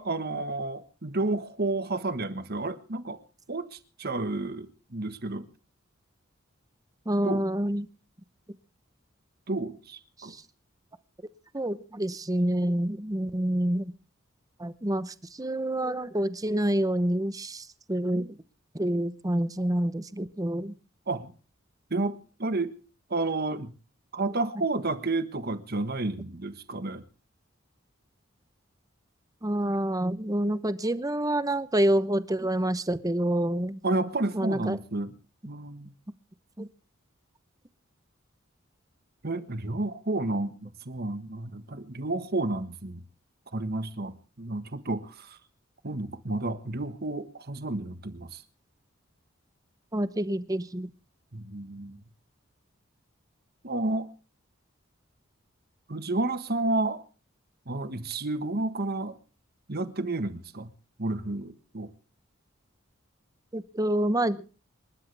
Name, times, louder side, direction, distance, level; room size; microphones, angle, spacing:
voice 1, 0.0-3.2 3.5-5.5 7.2-7.4 9.5-10.3 21.1-21.3 21.9-22.8 23.1-23.7 24.1-27.0 33.8-35.2 35.4-35.9 39.2-43.0 43.5-45.4 45.8-48.4 51.3-52.0 53.6-54.1 55.9-57.0 57.7-59.2 59.7-60.7 61.0-61.9, right 2 dB, 50° right, 1.5 m, -31 dB
voice 2, 7.1-7.9 11.5-13.9 14.6-18.3 18.7-20.7 29.4-33.8 34.3-34.8 36.6-36.7 49.9-50.9 63.5-64.4, right 1 dB, 20° right, 0.9 m, -27 dB
27.0 x 12.5 x 3.5 m
head